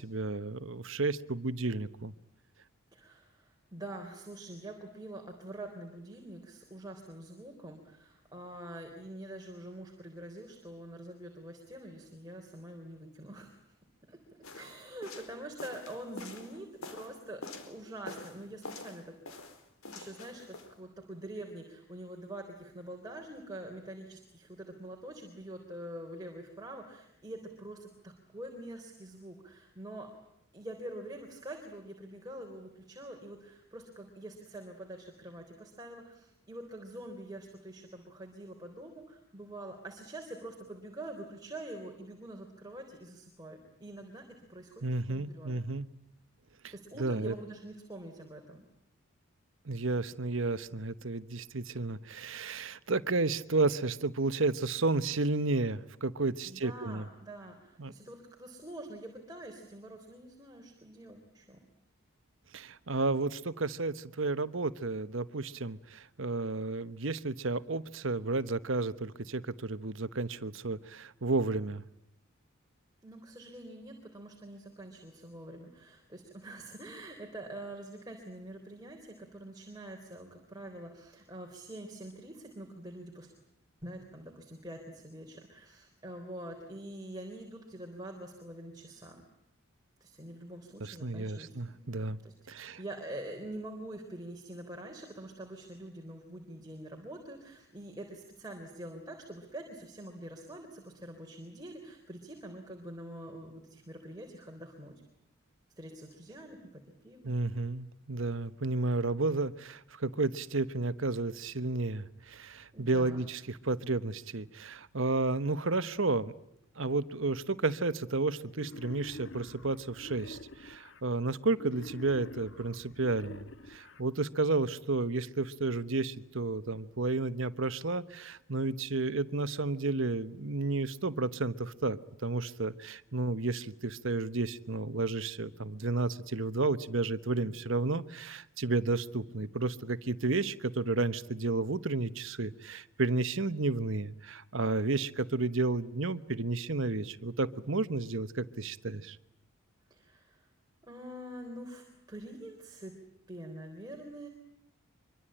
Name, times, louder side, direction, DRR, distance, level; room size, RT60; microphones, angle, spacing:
voice 1, 0.0-2.1 44.8-45.9 46.6-46.7 47.0-47.3 49.6-57.0 57.8-57.9 62.5-71.8 90.8-92.2 92.5-92.8 107.2-116.3 116.8-149.2, right 3 dB, 70° right, 14 dB, 1.1 m, -32 dB
voice 2, 2.9-13.6 14.1-14.2 14.5-19.0 19.9-30.1 30.5-45.6 46.7-48.6 55.5-55.6 56.4-61.7 73.0-83.3 83.8-89.2 90.0-104.9 105.8-107.3 112.7-113.3 149.9-150.5 150.8-152.9 153.3-154.3, right 1 dB, 20° right, 2 dB, 3.8 m, -45 dB
sound 1, 14.4-17.7 18.1-19.0 19.3-20.7, left 2 dB, 85° left, 4.6 m, -46 dB
Wild animals, 118.5-121.0 121.5-124.0, left 1 dB, 60° left, 1.5 m, -48 dB
25.0 x 24.5 x 8.9 m, 0.77 s
head